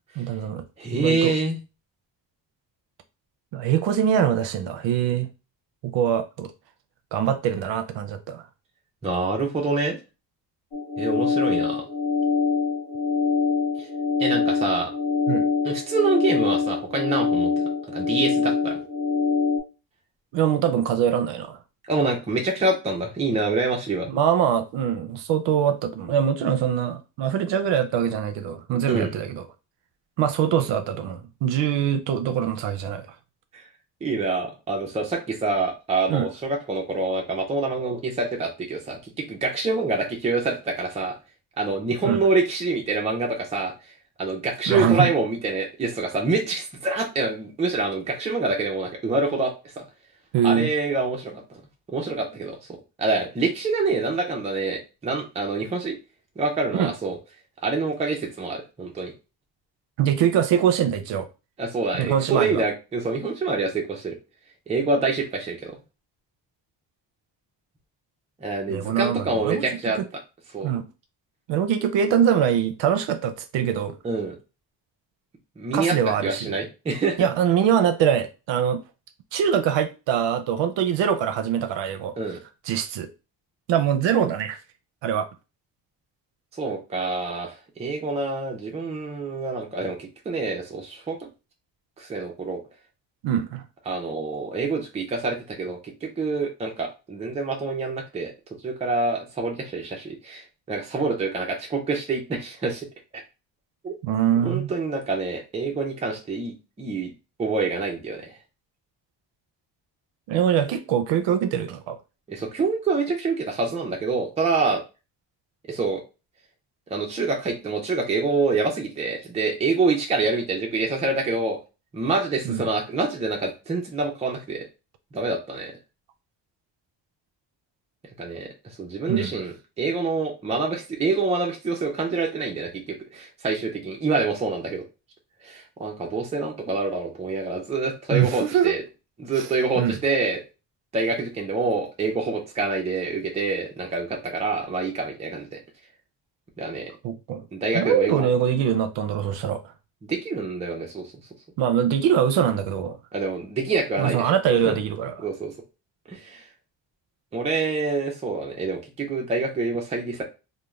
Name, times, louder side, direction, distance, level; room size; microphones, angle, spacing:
voice 1, 0.2-0.6 0.9-1.3 3.5-5.3 5.8-6.5 7.1-8.4 15.3-15.5 20.3-21.6 24.1-29.4 30.2-33.0 36.1-36.3 42.0-42.2 44.7-45.1 50.3-50.7 56.7-56.9 60.0-61.3 62.0-62.6 68.7-69.7 70.0-70.1 70.6-70.9 71.5-74.0 75.7-76.5 77.2-78.8 79.3-82.2 82.7-83.1 83.7-84.6 85.0-85.3 93.2-93.6 104.0-104.7 110.3-112.0 122.4-122.6 129.1-129.3 138.1-138.8 139.4-139.5 139.8-140.0 147.0-147.4 147.7-149.6 151.6-153.0 154.0-155.2, right 9 dB, 75° right, 0.5 m, -23 dB
voice 2, 0.8-1.6 9.0-10.0 11.0-11.8 14.2-14.9 15.6-17.5 17.9-18.8 21.9-24.1 28.9-29.1 33.5-33.6 34.0-39.0 39.3-41.2 41.6-43.7 44.2-49.8 50.4-51.6 51.9-56.0 56.4-57.2 57.6-59.1 61.6-64.2 64.7-65.8 68.4-70.0 70.5-70.7 74.0-74.4 75.6-77.2 82.2-82.4 86.6-91.3 92.0-92.6 93.9-98.3 98.6-102.9 103.8-103.9 104.4-107.1 107.4-108.3 112.3-114.8 115.7-116.0 116.9-121.6 121.9-124.7 125.1-125.7 128.2-128.5 128.8-134.8 135.4-138.8 139.2-140.4 140.9-145.6 146.6-146.9 147.5-148.3 150.0-151.1 153.1-154.7 155.2-155.5 156.1-156.4 157.3-160.2, right 3 dB, 15° right, 0.4 m, -26 dB
sound 1, 10.7-19.6, left 5 dB, 55° left, 0.8 m, -24 dB
2.4 x 2.1 x 3.1 m
cardioid pair, 170°, 44 cm